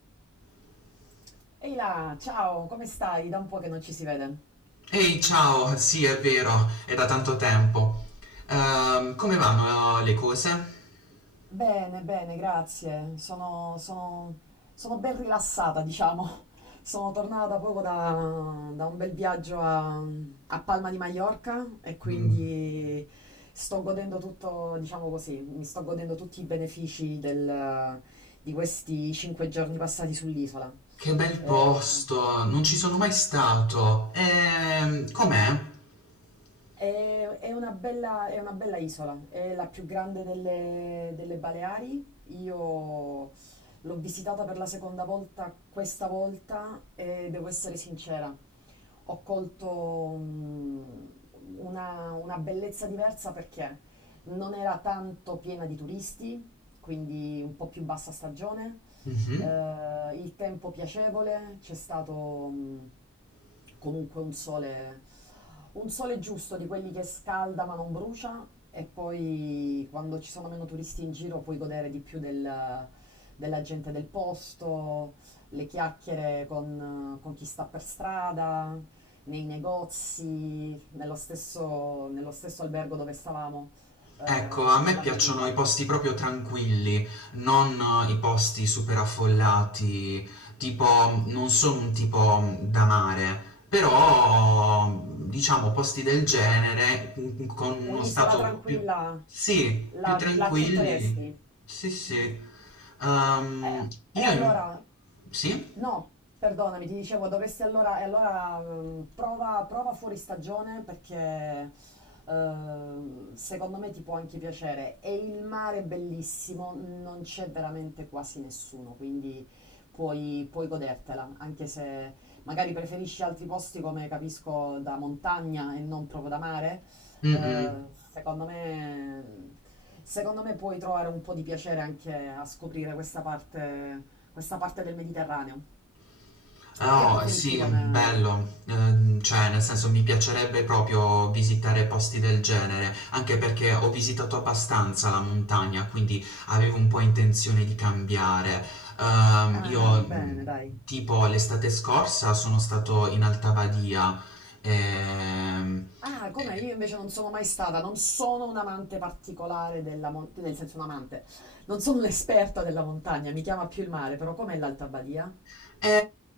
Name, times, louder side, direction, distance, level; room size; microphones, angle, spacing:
voice 1, 1.6-4.4 8.6-9.1 11.5-14.4 14.8-31.1 31.4-32.0 34.5-34.8 36.8-42.0 42.3-48.3 48.7-48.8 49.1-51.1 51.4-56.5 56.8-63.0 63.8-68.4 68.7-78.8 79.3-83.7 84.2-85.5 97.8-99.2 99.9-101.3 103.1-103.8 104.2-104.8 105.7-106.0 106.4-127.9 128.1-134.0 134.3-135.6 137.0-138.1 149.5-150.7 156.0-165.4, left 1 dB, 15° right, 0.9 m, -33 dB
voice 2, 4.9-10.9 22.0-22.4 31.0-35.8 59.0-59.5 84.3-98.8 99.4-101.2 101.7-103.9 104.1-104.5 105.3-105.7 127.2-127.7 136.6-150.4 150.9-156.2 165.5-166.0, left 1 dB, 85° left, 1.2 m, -24 dB
2.9 x 2.1 x 3.6 m
head